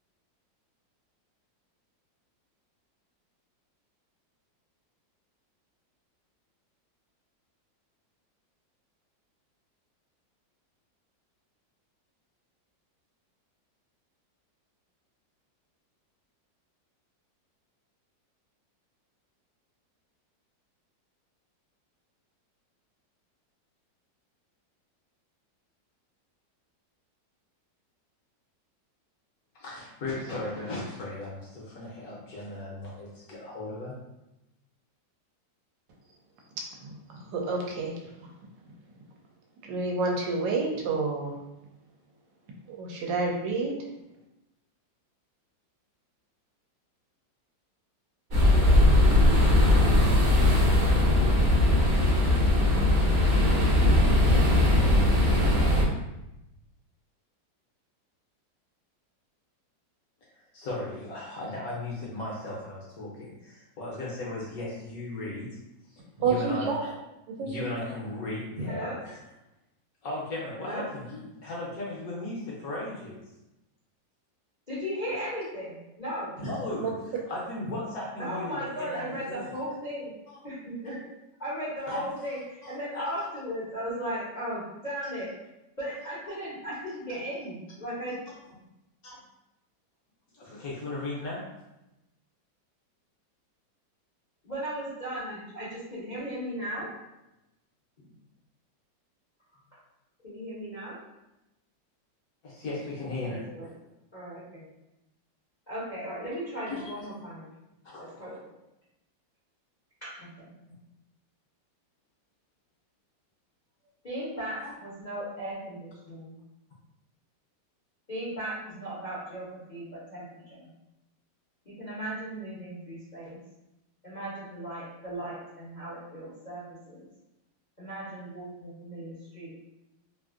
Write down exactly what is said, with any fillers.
Really sorry, I'm afraid I'm still trying to hit up Gemini. I'm not able to get a hold of her. Oh, okay. Do we want to wait, or, or should I read? Sorry, I, I muted myself when I was talking. What I was going to say was, yes, you read. Oh, you and I, you and I can read. Yeah. Oh, Gemma, what Hello? happened? Hello, Gemma, you were muted for ages. Did you hear anything? No. No, I've been WhatsApping oh you. Oh my God, I read the whole thing. I read the whole thing. And then afterwards, I was like, oh, damn it. But I couldn't, I couldn't get in. Like I. Okay, if you want to read now. When I was done, I, I just couldn't hear, hear me now. Can you hear me now? Yes, yes, we can hear you now. All right, okay. Okay, all right. Let me try this one more time. Let's hope. Okay. Being back has no air conditioning. Being back is not about geography, but temperature. You can imagine moving through space. Imagine light, the light and how it builds surfaces. Imagine walking a familiar street.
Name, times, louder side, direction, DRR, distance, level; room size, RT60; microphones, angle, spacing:
voice 1, 29.5-33.9 60.3-65.6 65.9-66.9 67.4-69.2 70.0-73.2 76.4-79.5 81.9-82.0 82.9-83.0 89.0-89.2 90.3-91.4 102.4-103.4 106.7-106.8 107.8-108.1 114.6-114.7, left 2 dB, 65° left, -5 dB, 1.0 m, -36 dB
voice 2, 37.3-37.9 39.7-41.3 42.7-43.7 66.2-66.8 67.4-67.6 76.8-76.9, right 4 dB, 80° right, 0 dB, 1.3 m, -28 dB
sound 1, 48.3-55.8, left 1 dB, 50° right, 0.8 m, -20 dB
voice 3, 68.7-69.0 70.6-70.9 74.7-76.4 78.2-80.1 80.4-81.0 81.4-85.3 85.8-88.2 94.4-96.9 100.2-101.0 103.0-103.7 104.1-104.7 105.7-107.5 108.0-108.6 110.0-110.6 114.0-116.4 118.1-120.7 121.6-123.4 124.0-127.0 127.8-129.6, equal, 50° left, -10 dB, 0.5 m, -36 dB
3.1 x 2.5 x 2.4 m, 0.92 s
omnidirectional pair, 2.0 m